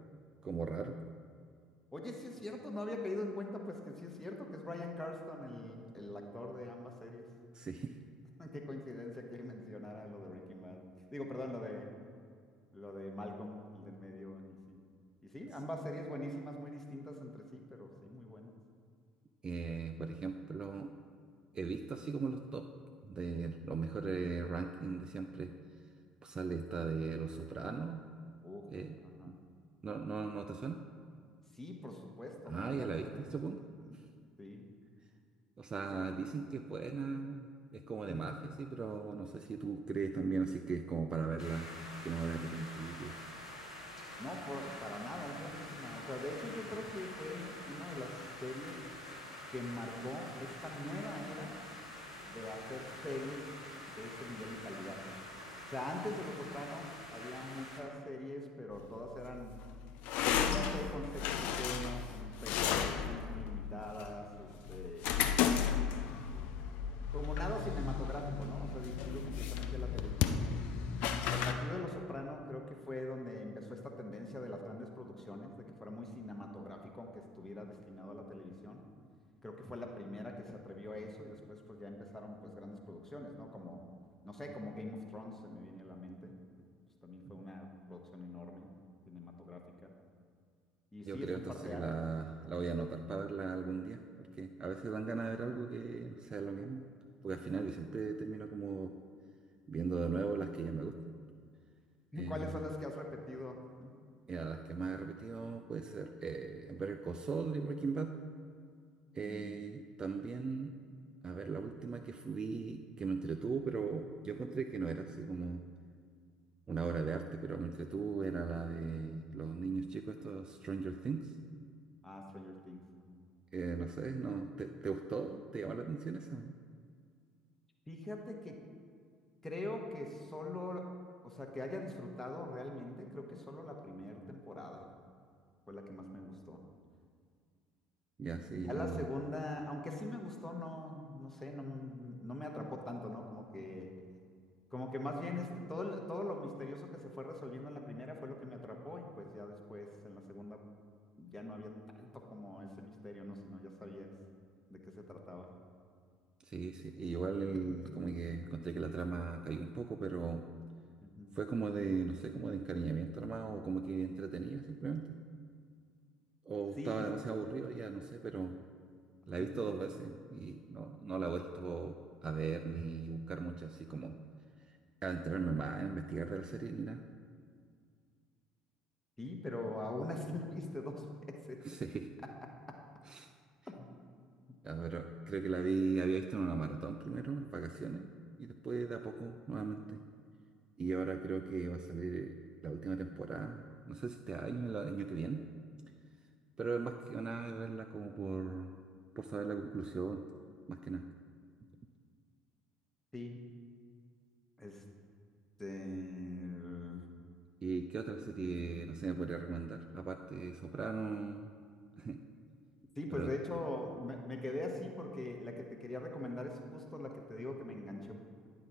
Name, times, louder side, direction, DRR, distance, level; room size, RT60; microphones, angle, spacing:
voice 1, 0.4-1.0 7.5-7.9 19.4-20.9 21.5-22.7 23.0-25.5 26.2-28.0 28.7-29.0 29.2-29.4 29.8-30.8 32.4-33.6 35.6-41.7 42.0-43.2 87.3-87.4 91.0-94.0 94.4-96.9 97.2-98.9 99.7-101.1 102.2-102.7 104.3-108.1 109.1-110.7 111.2-115.6 116.7-121.3 123.5-126.5 138.2-139.1 156.4-160.4 161.3-165.2 166.5-168.6 169.3-172.0 172.2-174.2 175.0-177.0 181.6-182.1 183.1-183.3 184.6-188.1 188.4-190.0 190.8-192.4 192.6-195.4 196.6-198.7 199.2-200.2 200.7-201.0 207.6-211.5 212.0-212.2 213.1-213.3, right 4 dB, 30° right, 6 dB, 0.3 m, -38 dB
voice 2, 1.9-7.3 8.4-10.8 11.1-11.9 12.7-14.8 15.2-18.6 28.4-28.7 29.0-29.3 31.5-33.3 34.4-34.7 35.9-36.2 38.1-38.4 44.2-48.8 49.5-51.6 52.2-53.5 54.0-55.0 55.6-59.6 60.4-65.2 65.9-66.4 67.1-70.5 71.3-78.8 79.4-83.8 84.2-86.3 87.0-88.7 89.1-89.9 90.9-92.0 97.5-97.6 102.1-103.9 109.2-109.5 122.0-123.2 127.9-128.5 129.4-130.9 131.2-134.9 135.7-136.6 138.6-143.9 144.7-150.6 151.2-154.1 154.7-155.5 161.0-161.3 166.8-167.1 169.4-169.7 179.2-181.6 182.7-182.8 183.7-183.9 203.1-203.4 204.6-204.8 205.6-207.1 208.4-208.5 213.0-218.2, left 1 dB, 10° left, 2 dB, 1.0 m, -43 dB
sound 1, 41.4-57.8, left 1 dB, 85° left, 0.7 m, -48 dB
sound 2, 58.7-71.5, left 8 dB, 55° left, 0.4 m, -35 dB
9.7 x 4.0 x 4.6 m, 2.1 s
figure-of-eight pair, 55°, 3 cm